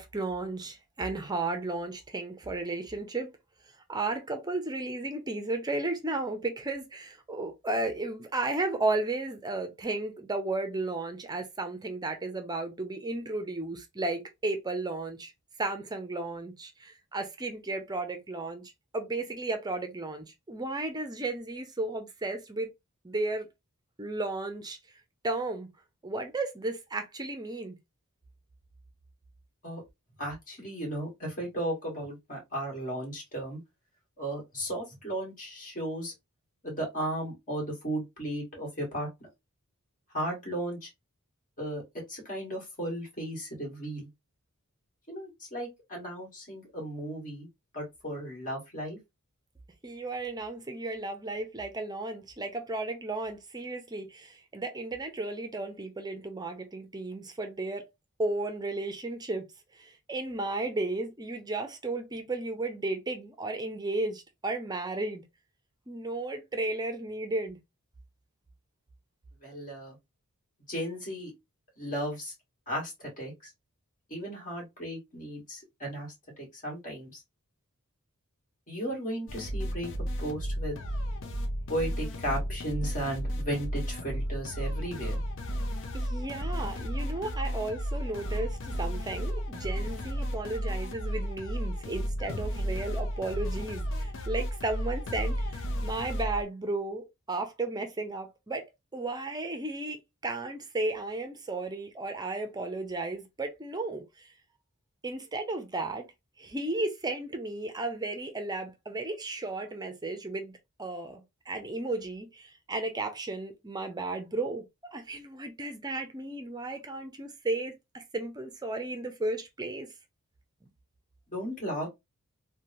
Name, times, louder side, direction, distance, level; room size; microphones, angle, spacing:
voice 1, 0.0-3.3 3.9-15.3 15.6-22.7 23.0-23.5 24.0-24.8 25.2-25.7 26.0-27.8 49.8-57.8 58.2-59.4 59.8-65.2 65.9-67.6 85.9-98.7 98.9-100.0 100.2-104.3 105.0-106.1 106.4-114.6 114.9-119.9, right 2 dB, 20° right, 0.6 m, -34 dB
voice 2, 30.2-33.6 34.2-36.1 36.6-39.1 40.1-40.9 41.6-41.8 42.1-44.1 45.1-47.5 47.7-49.0 69.4-70.0 70.7-71.3 71.8-72.3 72.7-73.5 74.1-77.2 78.7-79.9 80.2-80.8 81.7-85.2 121.3-121.9, right 1 dB, 35° left, 1.8 m, -35 dB
sound 1, 79.3-96.4, equal, 60° left, 0.7 m, -33 dB
3.2 x 2.3 x 2.7 m
head